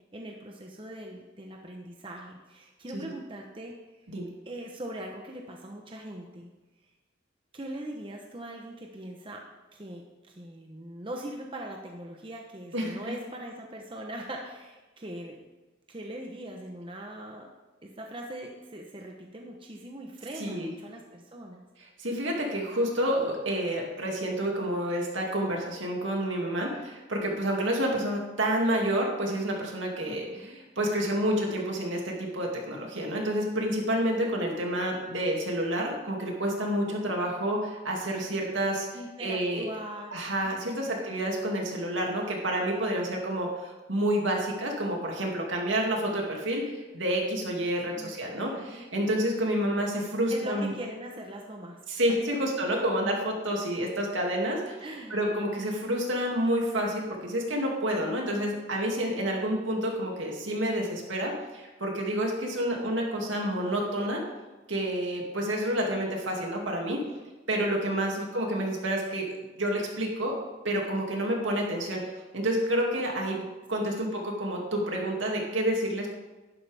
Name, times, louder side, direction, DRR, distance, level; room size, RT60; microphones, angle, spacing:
voice 1, 0.1-3.7 4.4-6.5 7.5-9.4 9.7-15.5 15.9-17.5 17.8-21.6 30.1-30.6 38.9-41.0 48.0-48.8 49.7-49.8 50.3-51.8 52.3-52.6 54.8-55.1 68.2-68.6 73.9-74.0, right 1 dB, 25° right, 1 dB, 0.9 m, -41 dB
voice 2, 12.7-13.1 20.4-20.7 22.0-38.9 39.2-39.7 40.1-50.7 51.9-54.8 55.1-64.2 64.7-67.0 67.5-70.4 70.6-73.4 73.7-76.1, right 1 dB, 75° right, 0 dB, 2.4 m, -29 dB
11.5 x 11.0 x 3.5 m, 1.2 s
head